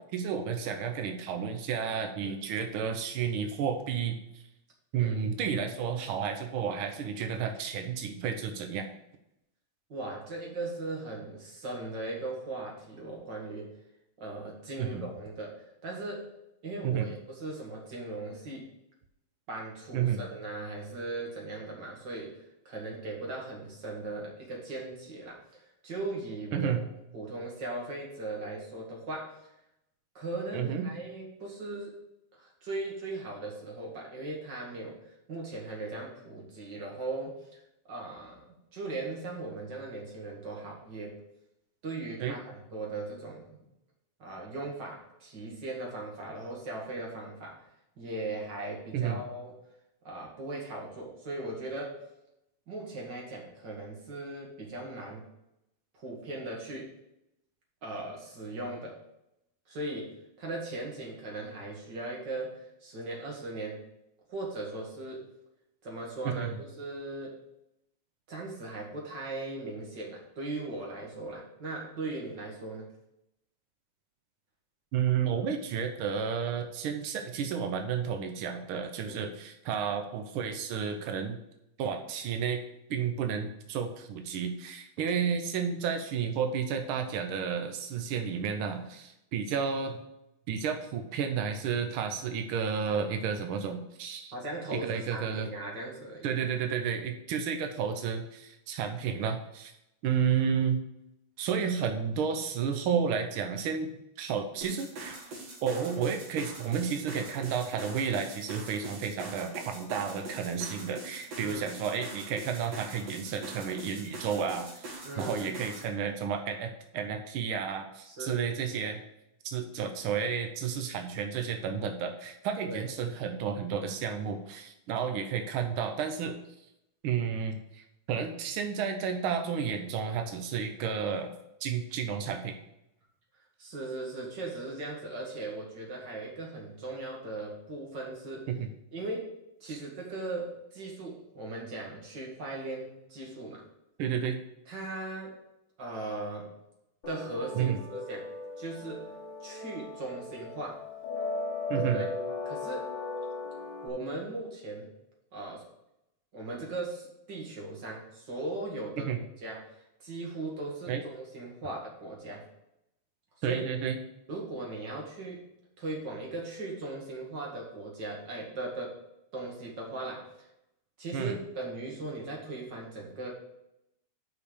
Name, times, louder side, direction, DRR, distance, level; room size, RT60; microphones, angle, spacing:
voice 1, 0.0-4.2 4.9-8.8 14.8-15.0 16.8-17.1 19.9-20.2 26.5-26.9 30.5-30.9 42.2-42.4 48.9-49.2 66.2-66.6 74.9-81.4 81.8-82.6 82.9-90.0 90.5-94.3 94.7-95.5 96.2-99.7 100.0-100.8 101.4-105.2 105.6-119.0 119.4-126.4 127.0-131.3 131.6-132.6 138.5-138.7 139.7-139.8 144.0-144.4 147.5-147.8 151.7-152.0 159.0-159.2 160.9-161.0 163.4-164.0 171.1-171.4, right 7 dB, 85° right, 6 dB, 1.1 m, -31 dB
voice 2, 9.9-13.7 14.2-16.3 16.6-18.7 19.5-29.4 30.1-32.0 32.3-35.0 35.3-37.4 37.9-41.2 41.8-43.7 44.2-47.6 48.0-49.5 50.0-52.0 52.7-55.2 55.9-56.9 57.8-59.0 59.7-63.8 64.3-65.3 65.8-67.4 68.3-72.9 79.0-79.2 94.3-96.3 111.4-111.7 115.0-115.5 118.1-118.4 122.7-122.8 133.6-138.5 138.9-139.3 139.6-143.6 144.7-145.4 145.8-146.5 147.1-148.3 148.6-149.1 149.4-150.8 151.8-152.1 152.5-152.9 153.8-154.9 155.3-155.6 156.3-159.1 159.4-162.4 163.4-163.6 164.3-165.4 165.8-169.0 169.3-170.5 171.0-173.3, right 2 dB, 40° right, -2 dB, 2.4 m, -38 dB
sound 1, 104.6-115.9, right 2 dB, 60° right, 2.7 m, -43 dB
sound 2, 147.0-153.9, left 3 dB, 45° left, 1.9 m, -37 dB
6.3 x 5.7 x 6.9 m, 0.84 s
omnidirectional pair, 3.4 m